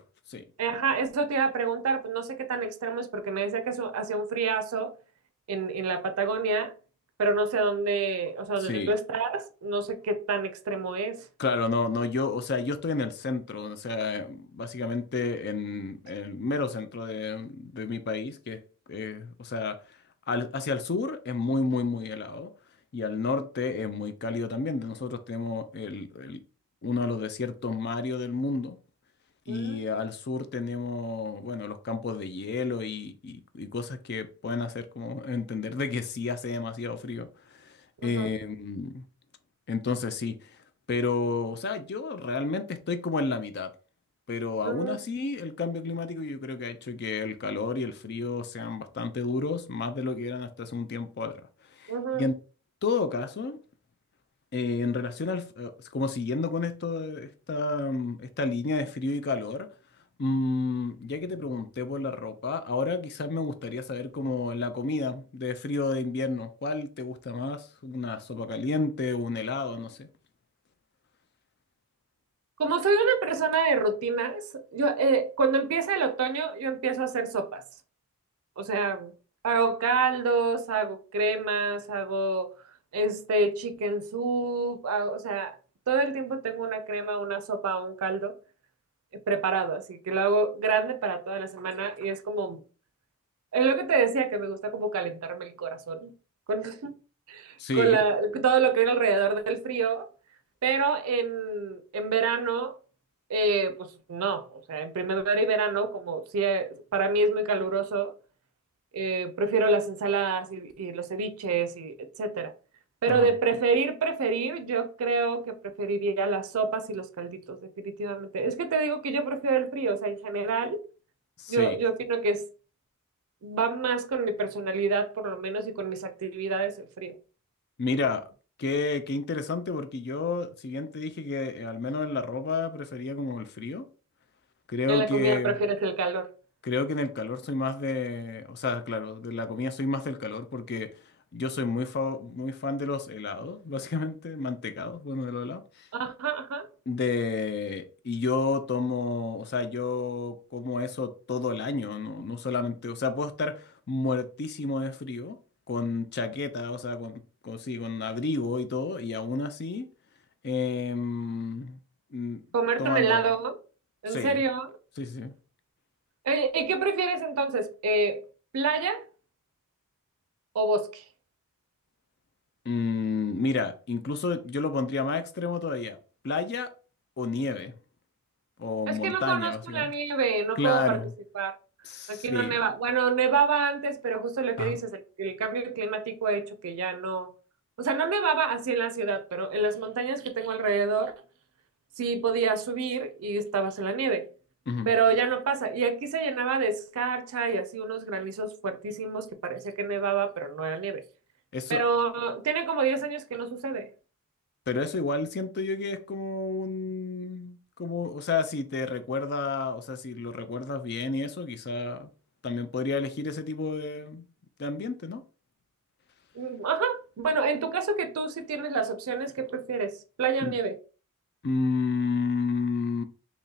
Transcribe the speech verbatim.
Sí. Ajá, esto te iba a preguntar, no sé qué tan extremo es, porque me decía que hacía un friazo en, en la Patagonia, pero no sé dónde, o sea, donde sí. tú estás, no sé qué tan extremo es. Claro, no, no, yo, o sea, yo estoy en el centro, o sea, básicamente en, en el mero centro de, de mi país, que, eh, o sea, al- hacia el sur es muy, muy, muy helado, y al norte es muy cálido también. Nosotros tenemos el, el- uno de los desiertos más áridos del mundo, y Mm, al sur tenemos, bueno, los campos de hielo y, y- y cosas que pueden hacer como entender de que sí hace demasiado frío. ujú. Eh, entonces sí, pero, o sea, yo realmente estoy como en la mitad, pero aún Mm, así el cambio climático yo creo que ha hecho que el calor y el frío sean bastante duros, más de lo que eran hasta hace un tiempo atrás. Y ujú. en todo caso, eh, en relación al, eh, como siguiendo con esto, de esta, mm, esta línea de frío y calor, mm, ya que te pregunté por la ropa, ahora quizás me gustaría saber como la comida de frío de invierno. ¿Cuál te gusta más? ¿Una sopa caliente, un helado? No sé. Como soy una persona de rutinas, yo eh, cuando empieza el otoño, yo empiezo a hacer sopas. O sea, hago caldos, hago cremas, hago este chicken soup, hago- o sea, todo el tiempo tengo una crema, una sopa, un caldo eh, preparado, así que lo hago grande para toda la semana y es como, es lo que te decía, que me gusta como calentarme el corazón con, con Sí, la- todo lo que hay alrededor del frío, pero en, en verano, eh, pues no, o sea, en primavera y verano, como si es- para mí es muy caluroso, eh, prefiero las ensaladas y, y los ceviches y etcétera. Pero de ajá. preferir, preferir, yo creo que preferiría las sopas y los calditos, definitivamente. Es que te digo que yo prefiero el frío, o sea, en general, yo, yo Sí, opino que es, va más con mi personalidad, por lo menos, y con mis actividades el frío. mira, qué, qué interesante porque yo, si bien te dije que eh, al menos en la ropa prefería como el frío, En creo la comida que prefieres el calor. Creo que en el calor soy más de, o sea, claro, de la comida soy más del calor porque yo soy muy, fa- muy fan de los helados, básicamente, mantecados, bueno, de los helados. Ajá, ajá. De, y yo tomo, o sea, yo como eso todo el año, no, no solamente, o sea, puedo estar muertísimo de frío, con chaqueta, o sea, con, con, sí, con abrigo y todo, y aún así, em, mm, Comerte un tomando helado, algo. ¿no? ¿En Sí, serio? sí, sí. Eh, ¿Y qué prefieres entonces? Eh, ¿playa o bosque? Mm, mira, incluso yo lo pondría más extremo todavía. Playa o nieve, o Es que no montaña, conozco la básicamente. nieve, no puedo Claro, participar. Aquí no sí, neva. Bueno, nevaba antes, pero justo lo que ajá, dices, el, el cambio climático ha hecho que ya no. O sea, no nevaba así en la ciudad, pero en las montañas que tengo alrededor sí podías subir y estabas en la nieve. ujú, Pero ya no pasa. Y aquí se llenaba de escarcha y así unos granizos fuertísimos que parecía que nevaba, pero no era nieve. eso, Pero tiene como diez años que no sucede. pero eso igual siento yo que es como un, como, o sea, si te recuerda, o sea, si lo recuerdas bien y eso, quizá también podría elegir ese tipo de, de ambiente, ¿no? Mm, ajá. Bueno, en tu caso que tú sí tienes las opciones, ¿qué prefieres? ¿Playa o nieve? Mm,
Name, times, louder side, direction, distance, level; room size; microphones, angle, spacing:
voice 1, 0.6-4.9 5.5-6.7 7.2-11.2 29.5-29.8 38.0-38.3 44.6-45.0 51.9-52.3 72.6-77.6 78.6-79.1 79.4-82.5 82.9-85.6 85.9-88.3 89.3-92.6 93.5-96.1 96.5-97.0 97.3-100.1 100.6-102.8 103.3-108.1 108.9-112.5 113.0-120.8 121.5-122.5 123.4-127.1 134.9-136.3 145.9-146.7 162.5-163.6 164.0-164.7 166.2-168.2 168.5-169.0 170.5-171.0 178.9-181.0 181.3-181.6 182.1-187.3 187.8-191.1 192.0-194.3 194.9-201.0 201.7-203.9 216.3-219.9 220.2-220.8, right 4 dB, 80° right, 0.5 m, -27 dB
voice 2, 8.6-8.9 11.4-18.6 18.9-19.8 20.3-22.5 22.9-26.4 26.8-28.8 29.5-37.8 38.0-39.0 39.7-40.4 40.9-43.7 44.3-51.4 51.8-52.3 52.8-53.6 54.5-59.7 60.2-70.1 97.6-98.0 113.1-113.3 121.4-121.8 127.8-128.3 128.6-133.9 134.7-135.6 136.6-140.9 141.3-145.9 146.9-155.4 155.7-159.9 160.4-161.8 162.1-162.4 162.8-163.3 164.1-164.4 165.0-165.3 172.7-176.0 176.2-176.7 177.2-177.8 178.6-179.9 180.6-181.1 181.8-182.5 184.6-184.8 194.7-194.9 201.5-201.8 204.7-212.1 212.4-214.3 214.6-215.2 220.4-220.6 221.4-223.0, left 4 dB, 50° left, 0.4 m, -31 dB
3.0 x 2.7 x 3.9 m
head